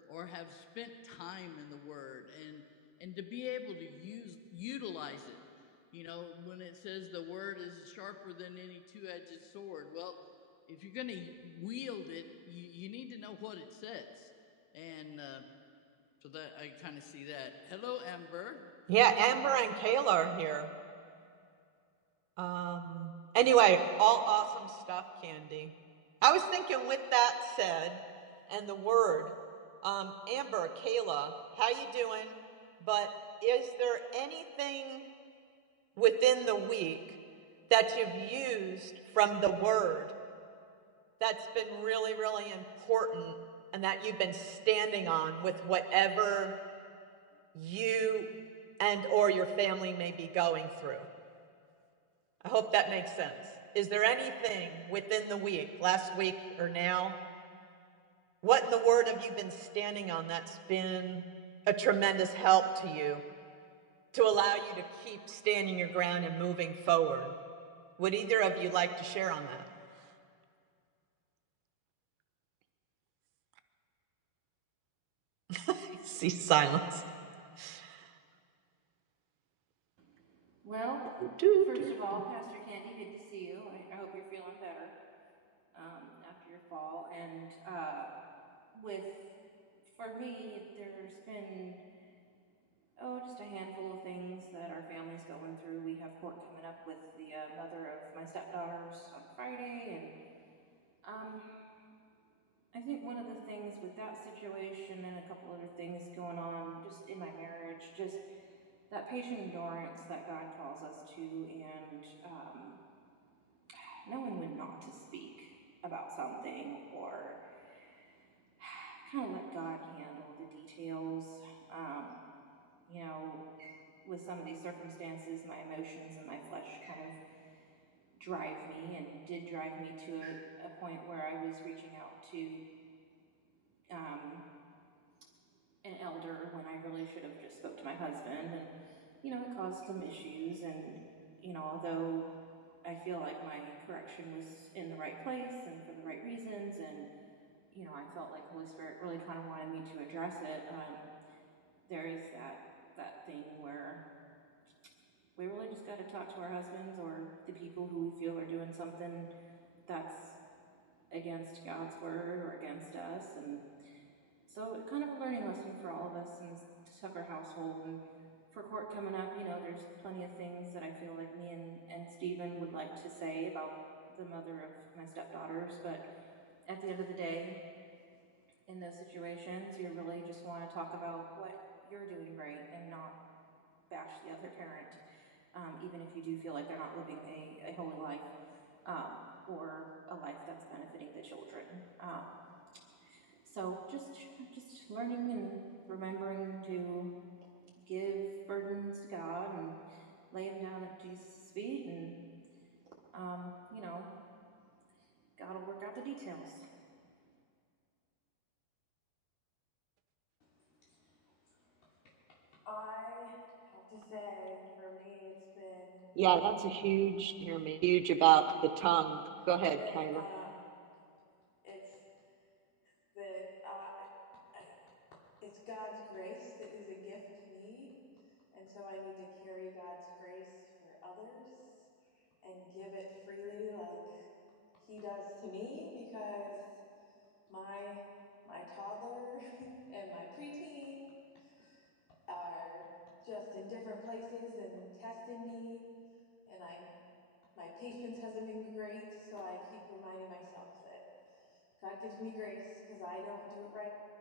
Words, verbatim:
or have spent time in the Word, and, and to be able to use, utilize it. You know, when it says the Word is sharper than any two-edged sword, well, if you're going to wield it, you, you need to know what it says. And uh, so that I kind of see that. Hello, Amber. Yeah, Amber and Kayla are here. Um, anyway, all awesome stuff, Candy. I was thinking, with that said, and the Word, um, Amber, Kayla, how you doing? But is there anything within the week that you've used from the Word that's been really, really important and that you've been standing on with whatever you and or your family may be going through? I hope that makes sense. Is there anything within the week, last week or now, what in the Word have you been standing on that's been a tremendous help to you to allow you to keep standing your ground and moving forward? Would either of you like to share on that? I see silence. Well, first of all, Pastor Candy, good to see you. I, I hope you're feeling better um, after your fall. And uh, with, for me, there's been, oh, just a handful of things that our family's going through. We have court coming up with the uh, mother of my stepdaughters on Friday, and um, I think one of the things with that situation and a couple other things going on just in my marriage, just that patient endurance that God calls us to, and um, knowing when not to speak about something, or kind of let God handle the details. Um, you know, with some of these circumstances, my emotions and my flesh kind of drive me, and did drive me to a, a point where I was reaching out to um, an elder when I really should have just spoke to my husband, and you know, it caused some issues. And you know, although I feel like my correction was in the right place and for the right reasons, and you know, I felt like Holy Spirit really kind of wanted me to address it, um, there is that that thing where we really just got to talk to our husbands or the people who we feel are doing something that's against God's word or against us. And so it's kind of a learning lesson for all of us in this Tucker household. And for court coming up, you know, there's plenty of things that I feel like me and, and Stephen would like to say about the mother of my stepdaughters, but at the end of the day, in those situations, you really just want to talk about what you're doing right and not bash the other parent, um, even if you do feel like they're not living a, a holy life um, or a life that's benefiting the children. Um, so just, just learning and remembering to give burdens to God and lay them down at Jesus' feet, and um, you know, God will work out the details. I have to say, for me, it's been... Yeah, that's a huge, hear me, huge about the tongue. Go ahead, Kyla. Uh, it's that uh, it's God's grace that is a gift to me, and so I need to carry God's grace for others and give it freely like He does to me, because my my toddler and my preteen are just in different places and testing me, and I my patience hasn't been great, so I keep reminding myself that God gives me grace because I don't do it right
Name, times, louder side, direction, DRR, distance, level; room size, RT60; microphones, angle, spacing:
voice 1, 0.1-2.6 3.0-5.4 5.9-10.2 10.7-14.3 14.7-15.5 16.2-18.7, left 10 dB, 85° left, 8 dB, 3.4 m, -44 dB
voice 2, 18.9-20.7 22.4-25.7 26.2-28.0 28.5-29.3 29.8-32.4 32.8-33.1 33.4-35.1 36.0-37.0 37.7-40.1 41.2-43.3 43.7-46.5 47.6-48.3 48.8-51.1 52.4-53.3 53.8-57.2 58.4-61.2 61.7-63.2 64.1-67.3 68.0-69.7 75.5-77.0 77.6-78.1 81.2-81.9 216.2-220.2, right 11 dB, 80° right, 9 dB, 3.1 m, -30 dB
voice 3, 80.0-81.0 81.7-84.9 85.7-88.1 88.7-89.1 89.9-92.1 93.0-100.1 101.0-101.8 102.7-112.8 113.7-118.3 118.6-122.2 122.9-127.8 128.2-132.6 133.8-134.4 135.8-141.0 141.3-142.2 142.8-147.1 147.7-151.4 151.9-152.6 153.0-154.0 155.4-159.5 159.9-160.4 161.1-164.1 164.5-166.6 166.9-168.0 168.5-173.8 174.2-177.6 178.7-181.6 181.8-183.1 183.9-189.2 189.5-192.4 192.7-195.6 195.9-197.2 197.8-202.2 202.8-204.1 205.4-206.7, right 5 dB, 65° right, -1 dB, 2.1 m, -43 dB
voice 4, 210.9-212.1 212.6-213.4 213.6-216.0 219.8-220.6 221.6-222.0 222.9-224.1 224.5-224.7 225.4-227.9 228.5-231.7 232.4-234.3 234.8-236.6 237.5-238.0 238.4-241.9 242.3-242.9 243.2-245.8 246.5-246.9 247.6-251.0 251.5-253.9, left 2 dB, 60° left, -4 dB, 4.1 m, -46 dB
22.5 x 22.0 x 5.3 m, 2.4 s
omnidirectional pair, 5.5 m